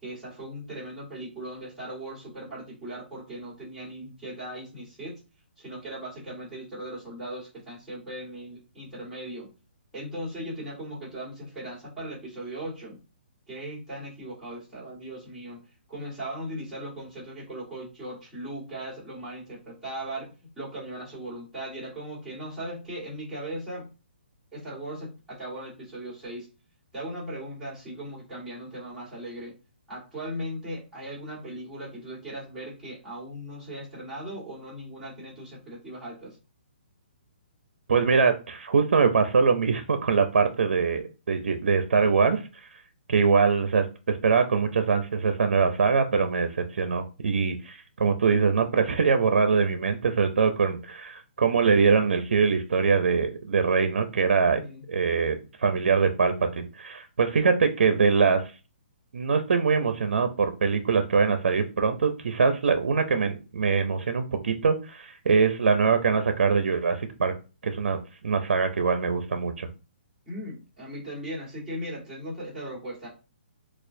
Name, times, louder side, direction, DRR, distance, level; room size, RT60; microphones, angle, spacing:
voice 1, 0.0-5.2 5.6-9.5 9.9-13.0 13.5-15.6 15.9-23.9 24.5-26.5 26.9-29.5 29.9-36.4 54.5-54.8 70.2-73.1, right 1 dB, ahead, -11 dB, 1.7 m, -38 dB
voice 2, 37.9-42.4 43.1-54.6 54.9-58.5 59.1-67.3 67.6-68.0 68.2-69.7, right 5 dB, 80° right, 8 dB, 0.5 m, -23 dB
4.2 x 2.3 x 2.6 m, 0.32 s
hypercardioid pair, 165°, 6 cm